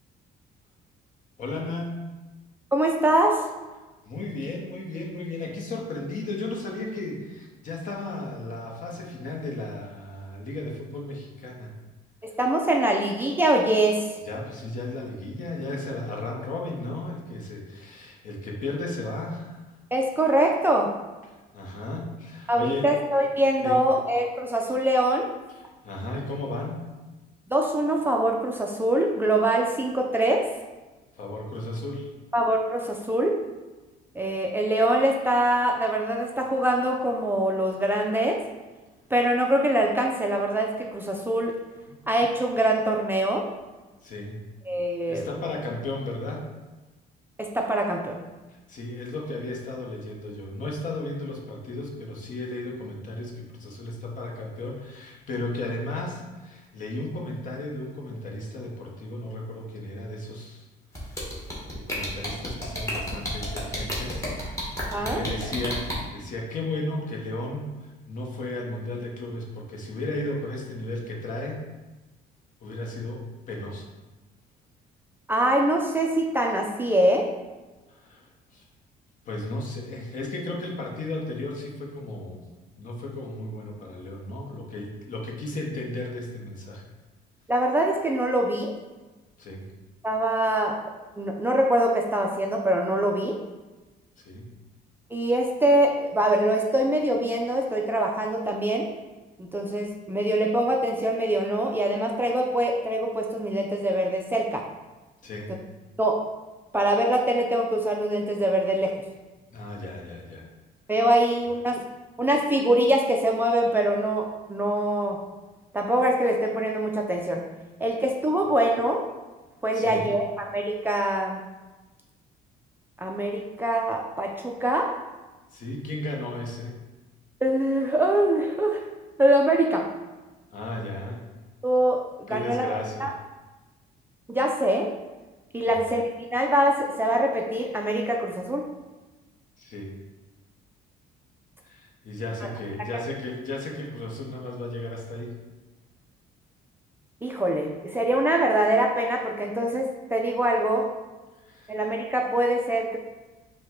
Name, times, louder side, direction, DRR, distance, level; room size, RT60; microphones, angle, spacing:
voice 1, 1.4-2.0 4.1-11.7 14.2-19.6 21.5-22.9 23.6-23.8 25.8-26.8 31.1-32.1 41.9-42.0 44.0-44.4 45.1-46.4 48.7-60.6 61.0-61.2 61.7-71.6 72.6-73.9 77.9-78.3 78.5-78.6 79.2-82.5 82.8-86.8 89.4-89.6 94.2-94.5 105.2-105.5 109.5-110.5 119.7-120.1 125.5-126.8 130.5-131.3 132.3-133.1 135.7-135.8 139.6-139.9 141.6-145.4 151.4-151.7, left 2 dB, 50° left, 0 dB, 0.9 m, -34 dB
voice 2, 2.7-3.5 12.4-14.2 19.9-20.9 22.5-25.3 27.5-30.4 32.3-33.3 34.2-38.4 39.1-41.5 42.1-43.4 44.7-45.3 47.4-48.2 64.9-65.2 75.3-77.3 87.5-88.7 90.0-90.8 91.2-93.4 95.1-98.8 99.4-104.6 106.0-106.1 106.7-108.9 110.9-111.8 112.2-115.2 115.7-117.4 117.8-119.0 119.6-121.4 123.0-124.9 127.4-128.8 129.2-129.8 131.6-133.1 134.3-134.9 135.5-138.6 147.2-150.9 151.7-153.0, right 1 dB, 10° right, 1 dB, 0.4 m, -24 dB
sound 1, 60.9-65.9, equal, 15° left, 1.2 m, -31 dB
5.2 x 2.2 x 3.6 m, 1.2 s
cardioid pair, 110°, 17 cm